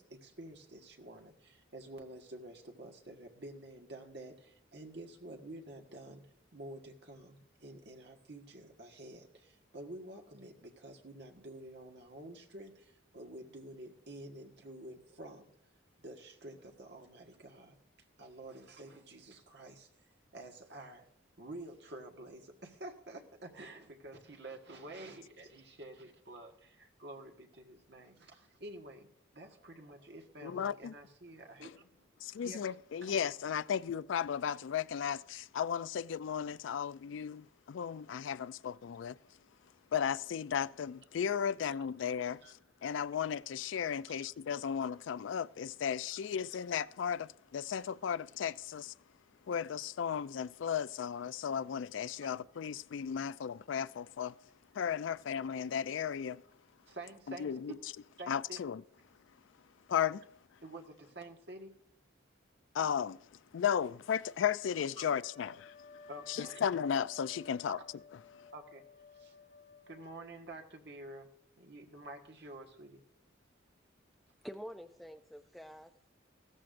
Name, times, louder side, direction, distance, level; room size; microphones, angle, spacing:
voice 1, 0.0-6.2 6.5-15.4 16.0-17.8 18.2-19.9 20.3-21.1 21.4-31.9 32.4-32.7 33.0-33.3 34.5-34.6 42.4-42.5 44.1-44.3 53.2-53.4 56.9-57.5 58.2-58.6 60.6-61.7 65.0-65.2 66.1-66.6 67.7-67.8 68.5-68.8 69.1-69.3 69.9-71.3 71.6-73.0, right 1 dB, 60° right, 1.6 m, -49 dB
voice 2, 30.4-30.9 31.6-31.7 32.2-39.2 39.9-48.9 49.5-54.3 54.7-56.4 57.3-57.7 58.3-58.8 59.9-60.2 62.7-63.2 63.5-65.7 66.3-67.8, left 8 dB, 75° left, 0.3 m, -35 dB
Trumpet, 65.2-70.2, left 4 dB, 50° left, 3.6 m, -55 dB
voice 3, 74.4-76.1, equal, ahead, 0.3 m, -47 dB
16.0 x 13.5 x 2.5 m
head